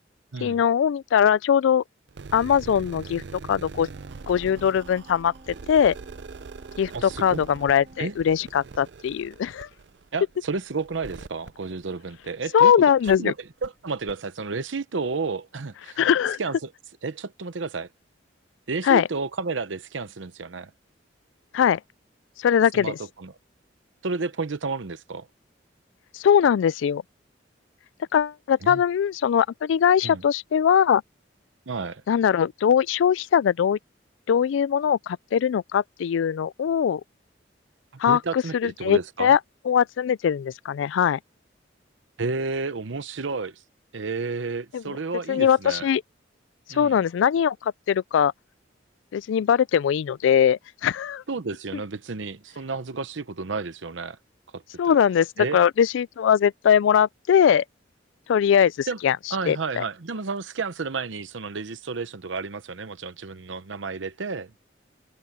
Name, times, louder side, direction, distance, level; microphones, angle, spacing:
voice 1, 0.4-1.8 2.3-3.2 3.5-3.9 4.3-5.3 5.7-6.0 6.8-9.7 12.5-13.3 16.0-16.4 18.8-19.1 21.5-21.8 22.4-23.0 26.1-27.0 28.1-31.0 32.1-33.8 34.3-37.0 38.0-39.4 39.7-41.2 44.7-45.0 45.3-46.0 46.7-48.3 49.1-51.2 54.8-57.6 58.3-59.2 59.5-59.6, left 8 dB, 85° left, 0.3 m, -21 dB
sound 1, 2.1-12.5 13.0-13.2 13.6-13.7 14.1-14.2, right 4 dB, 65° right, 0.5 m, -42 dB
Brass instrument, 3.9-8.3, equal, 35° right, 2.1 m, -52 dB
voice 2, 6.9-7.4 8.0-8.1 10.1-12.7 13.2-13.3 13.6-16.0 16.4-16.6 17.0-17.9 18.7-20.7 22.7-23.3 24.0-25.3 28.6-28.8 30.0-30.2 31.7-32.0 38.1-39.3 42.2-43.6 43.9-45.9 46.7-47.0 51.3-54.2 54.5-54.6 55.4-55.6 58.9-59.0 59.3-64.5, right 4 dB, 85° right, 0.8 m, -31 dB
head